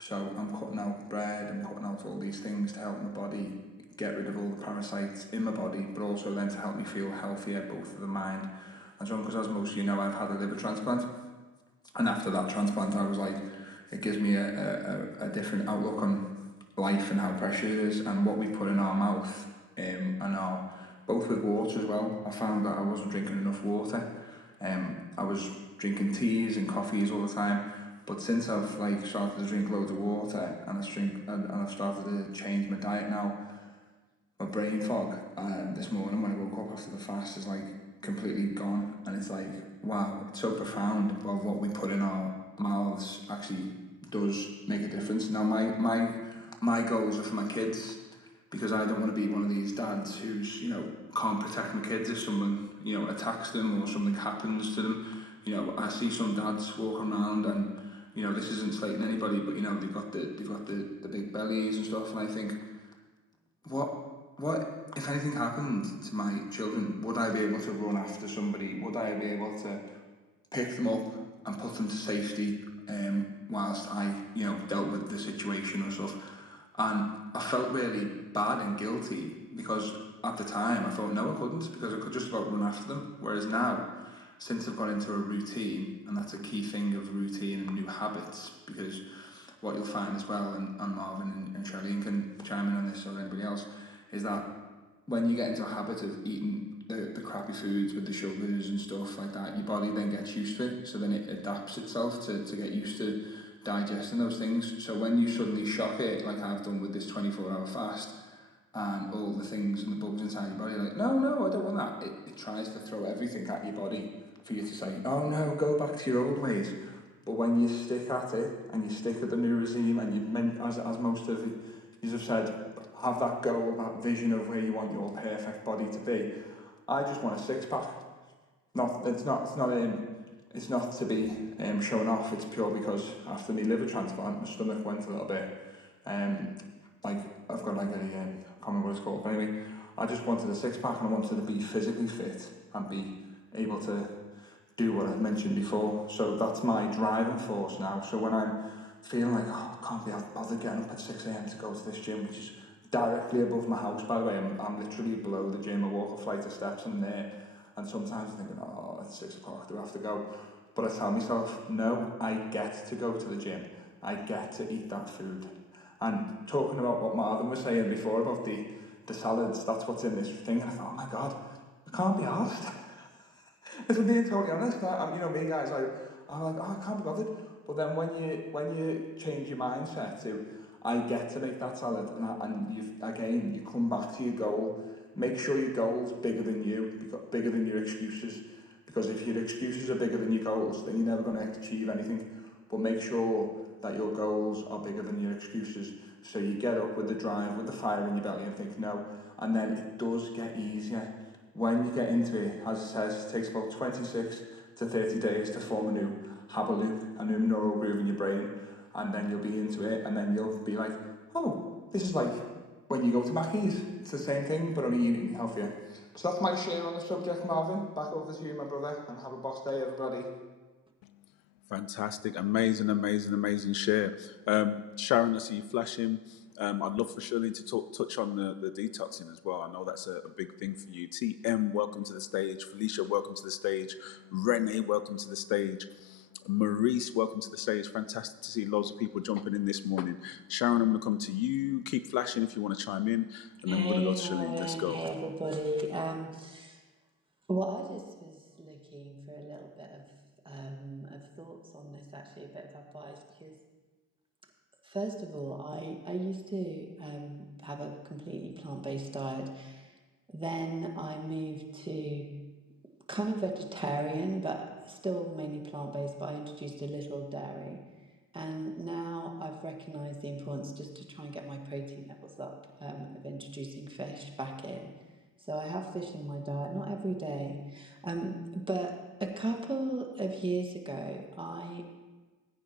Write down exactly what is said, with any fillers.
So I'm cutting out bread and cutting out all these things to help my body get rid of all the parasites in my body, but also then to help me feel healthier, both for the mind and so on. Because as most of you know, I've had a liver transplant, and after that transplant I was like, it gives me a, a, a different outlook on life and how precious it is, and what we put in our mouth, um, and our, both with water as well. I found that I wasn't drinking enough water. Um, I was drinking teas and coffees all the time, but since I've like started to drink loads of water and I drink and, and I've started to change my diet now, my brain fog uh, this morning when I woke up after the fast is like completely gone, and it's like, wow, it's so profound of what we put in our mouths actually does make a difference. Now my my my goals are for my kids, because I don't want to be one of these dads who's, you know, can't protect my kids if someone, you know, attacks them or something happens to them. You know, I see some dads walking around and, you know, this isn't slating anybody, but you know, they've got the they've got the, the big bellies and stuff, and I think, what what if anything happened to my children, would I be able to run after somebody? Would I be able to pick them up and put them to safety um, whilst I, you know, dealt with the situation or stuff? And I felt really bad and guilty, because at the time I thought, no, I couldn't, because I could just about run after them. Whereas now, since I've got into a routine, and that's a key thing of routine and new habits, because what you'll find as well, and, and Marvin and, and Charlene can chime in on this, or anybody else, is that when you get into a habit of eating the, the crappy foods with the sugars and stuff like that, your body then gets used to it, so then it adapts itself to, to get used to digesting those things. So when you suddenly shock it, like I've done with this twenty-four hour fast, and all the things and the bugs inside your body, like, no, no, I don't want that. It, it tries to throw everything at your body for you to say, oh no, go back to your old ways. But when you stick at it, and you stick at the new regime, and you meant, as, as most of you have said, have that goal, that vision of where you want your perfect body to be. I just want a six pack. Not, it's not, it's not, um, it's not to be um, shown off. It's pure because after my liver transplant, my stomach went a little bit, um, like I've got like a, um, I can't remember what it's called, but anyway, I just wanted a six pack, and I wanted to be physically fit and be able to do what I mentioned before. So that's my driving force now. So when I'm feeling like, oh, I can't be bothered getting up at six a m to go to this gym, which is directly above my house, by the way, I'm, I'm literally below the gym. I walk a flight of steps in there, and sometimes I'm thinking, oh, it's six o'clock, do I have to go? But I tell myself, no, I get to go to the gym. I get to eat that food. And talking about what Marvin was saying before about the, the salads, that's what's in this thing, and I thought, oh my God, I can't be arsed. If I'm being totally honest, I, you know me guys, I, I'm like, oh, I can't be bothered. But then when you when you change your mindset to, I get to make that salad, and, I, and you've, again, you come back to your goal. Make sure your goal's bigger than you, bigger than your excuses. Because if your excuses are bigger than your goals, then you're never going to achieve anything. But make sure that your goals are bigger than your excuses. So you get up with the drive, with the fire in your belly, and think, no. And then it does get easier. When you get into it, as it says, it takes about twenty-six to thirty days to form a new habit loop, a new neural groove in your brain. And then you'll be into it, and then you'll be like, oh, this is like when you go to Mackey's. It's the same thing, but only eating healthier. So that's my share on the subject, Marvin. Back over to you, my brother, and have a boss day, everybody. Fantastic, amazing, amazing, amazing share. Um, Sharon, I see you flashing. Um, I'd love for Shirley to talk, touch on the, the detoxing as well. I know that's a, a big thing for you. T M, welcome to the stage. Felicia, welcome to the stage. Renee, welcome to the stage. Maurice, welcome to the stage. Fantastic to see loads of people jumping in this morning. Sharon, I'm going to come to you. Keep flashing if you want to chime in, and then hey, we're going to go to Shirley. Let's go. Hey everybody. Um, well, I just was looking for a little bit of, um, of thoughts on this, actually, a bit of advice, because first of all, I, I used to um, have a completely plant-based diet. Then I moved to kind of vegetarian, but still mainly plant-based, but I introduced a little dairy. And now I've recognised the importance just to try and get my protein levels up um, of introducing fish back in. So I have fish in my diet, not every day. Um, but a couple of years ago, I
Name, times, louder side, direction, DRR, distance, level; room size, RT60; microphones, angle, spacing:
voice 1, 0.0-3.6 4.0-11.1 11.9-16.3 16.8-19.5 19.8-33.8 34.4-37.7 38.0-42.3 42.6-43.7 44.0-62.8 63.6-63.9 64.4-64.7 65.0-70.0 70.5-72.6 72.9-80.0 80.2-94.4 95.1-96.6 96.9-108.5 108.7-114.1 114.4-128.0 128.7-130.0 130.5-136.5 137.0-143.1 143.5-171.6 171.9-193.5 193.8-201.1 201.5-211.0 211.3-211.6 211.9-212.5 212.9-220.3, left 1 dB, 10° left, 2 dB, 2.2 m, -32 dB
voice 2, 221.7-245.0, left 14 dB, 75° left, 14 dB, 0.5 m, -31 dB
voice 3, 243.7-246.8 247.5-250.1 250.5-253.5 254.8-259.9 260.3-262.3 263.1-267.8 268.3-272.5 272.8-274.9 275.4-279.0 279.2-281.9, right 2 dB, 15° right, 2 dB, 2.0 m, -37 dB
20.0 x 9.2 x 3.1 m, 1.3 s
supercardioid pair, 60°, 35 cm